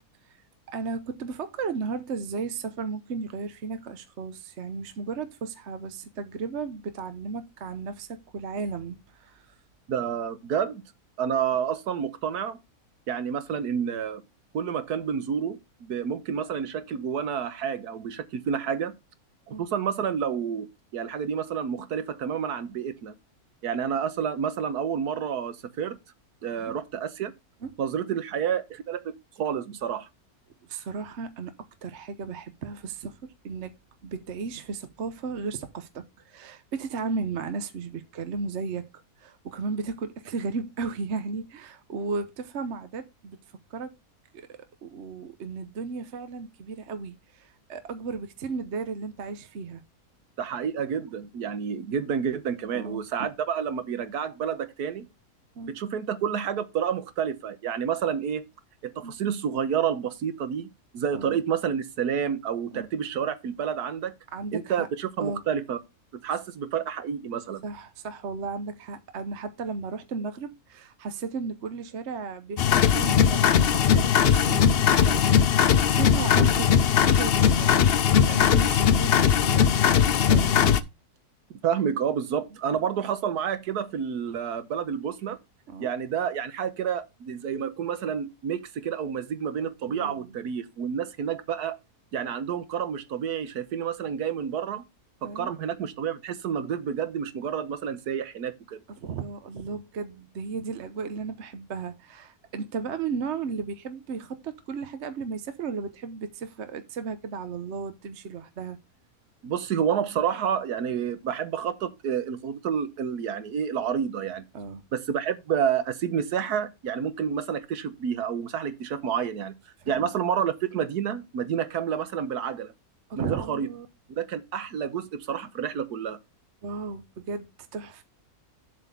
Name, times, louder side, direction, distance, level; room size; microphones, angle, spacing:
voice 1, 0.7-9.6 19.5-19.7 26.6-26.7 27.6-27.7 30.7-31.5 31.8-33.7 34.0-38.9 39.2-43.4 43.7-43.9 44.3-49.8 52.7-53.3 55.6-55.7 59.0-59.1 61.1-61.4 62.7-62.9 64.3-64.9 65.2-65.4 67.6-76.7 77.0-79.7 80.3-80.8 82.7-82.8 85.7-85.9 89.9-90.4 91.3-91.4 95.2-95.5 98.9-108.8 114.5-114.8 119.8-120.1 123.1-123.9 126.6-128.0, right 4 dB, 55° right, 1.0 m, -35 dB
voice 2, 9.9-10.8 11.2-12.6 13.1-14.2 14.5-18.9 19.5-20.7 20.9-23.1 23.6-26.0 26.4-27.3 27.8-30.1 50.4-55.1 55.7-58.4 58.8-60.7 60.9-64.1 64.5-65.8 66.1-67.6 81.6-85.4 85.8-91.8 92.1-94.8 95.2-98.8 109.4-114.4 114.9-119.5 119.9-122.7 123.2-123.7 124.1-126.2, right 8 dB, 85° right, 1.5 m, -29 dB
sound 1, 72.6-80.8, left 8 dB, 60° left, 0.6 m, -20 dB
7.6 x 4.1 x 6.8 m
omnidirectional pair, 1.6 m